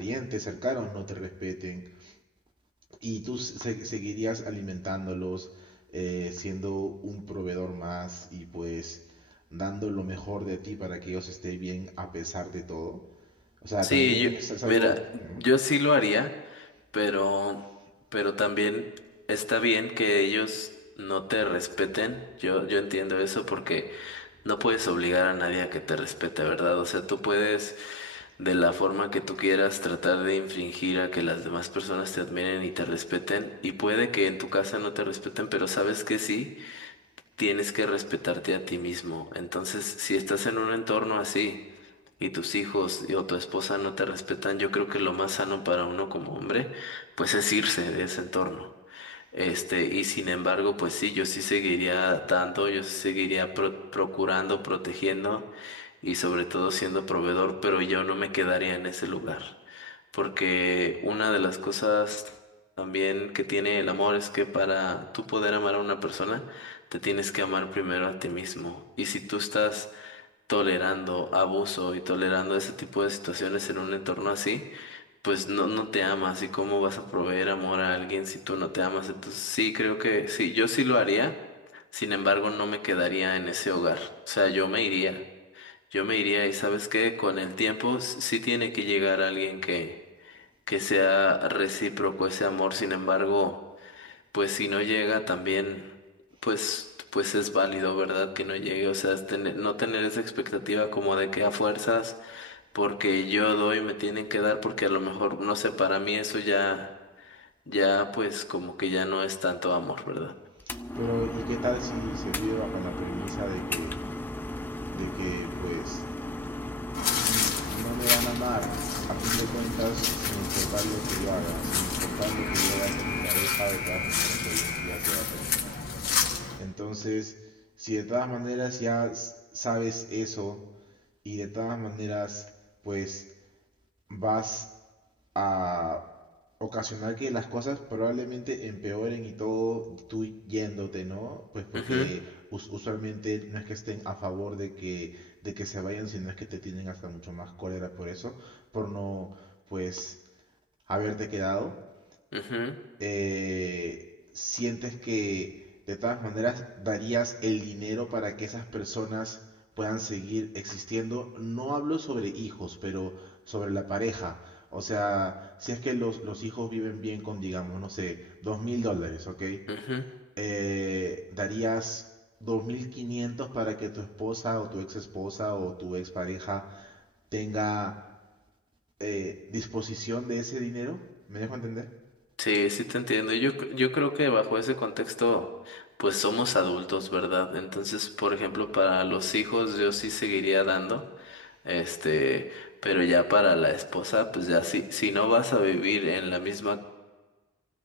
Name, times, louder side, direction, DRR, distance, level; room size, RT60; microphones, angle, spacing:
voice 1, 0.0-2.1 3.0-9.0 9.5-13.0 13.6-15.0 15.2-15.4 110.7-114.0 114.9-116.0 117.2-118.7 119.1-125.7 126.6-127.3 127.8-130.6 131.2-132.4 132.8-133.2 134.1-134.6 135.3-136.0 136.6-142.2 142.5-150.1 150.9-151.7 153.0-154.0 154.3-155.5 155.9-159.4 159.8-169.6 170.4-172.0 172.4-177.0 177.3-177.9 179.0-181.0 181.3-181.9, right 1 dB, 25° right, 4 dB, 1.4 m, -33 dB
voice 2, 13.8-14.3 14.7-14.9 15.4-16.7 16.9-17.6 18.1-18.8 19.3-20.7 21.0-36.9 37.4-41.6 42.2-62.3 62.8-81.3 81.7-85.2 85.6-89.9 90.3-90.4 90.7-95.9 96.4-96.8 97.1-106.9 107.7-110.3 141.7-142.1 152.3-152.7 169.7-170.0 182.4-196.8, left 3 dB, 80° left, 5 dB, 1.2 m, -27 dB
sound 1, 110.6-123.3, left 1 dB, 10° left, 0.5 m, -35 dB
sound 2, 116.9-126.6, left 7 dB, 55° left, 1.5 m, -29 dB
27.0 x 16.0 x 2.7 m, 1.2 s
head